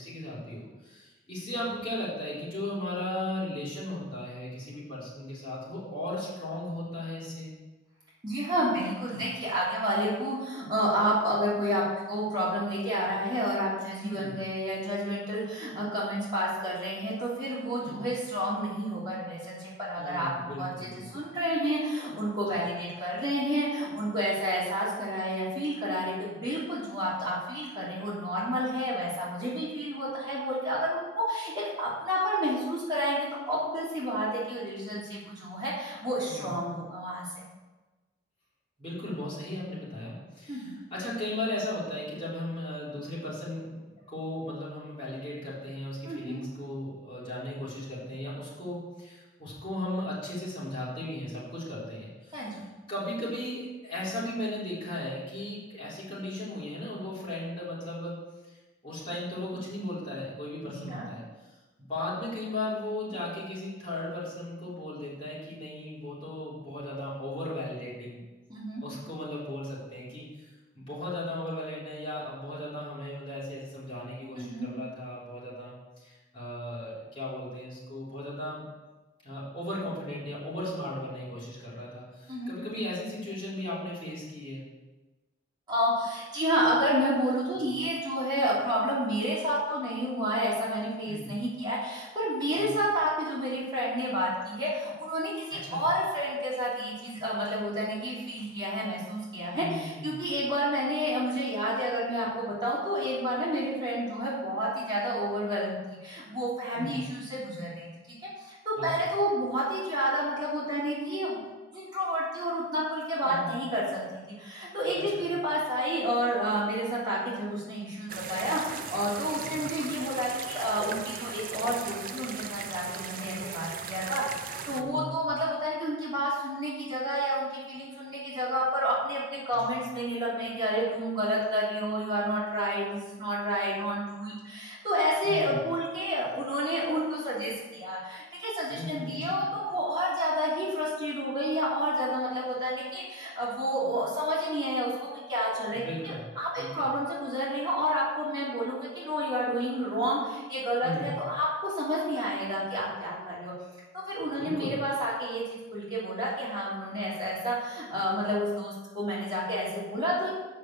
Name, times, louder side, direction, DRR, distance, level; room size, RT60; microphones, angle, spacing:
voice 1, 0.0-7.5 9.1-9.2 14.1-14.4 17.8-18.1 20.0-21.2 22.5-22.6 36.3-36.5 38.8-58.6 58.8-61.2 61.8-68.2 68.8-70.5 70.7-78.6 79.2-84.7 91.0-91.3 92.6-92.7 95.7-95.8 99.6-100.3 106.7-107.1 108.8-108.9 113.2-113.5 114.9-115.3 119.5-119.6 124.7-125.2 135.2-135.6 138.7-139.4 145.7-146.2 146.6-146.8 150.8-151.1 154.4-154.7, left 1 dB, 30° left, -8 dB, 4.0 m, -37 dB
voice 2, 8.2-31.5 31.8-37.2 40.5-40.8 46.0-46.4 52.3-52.7 60.6-61.1 68.5-68.8 74.3-74.7 82.3-82.5 85.7-111.4 111.7-153.5 154.1-155.4 155.7-160.3, equal, 25° right, -7 dB, 3.1 m, -30 dB
sound 1, 118.1-124.8, right 7 dB, 50° right, 0.5 m, -38 dB
8.3 x 6.4 x 7.5 m, 1.2 s
head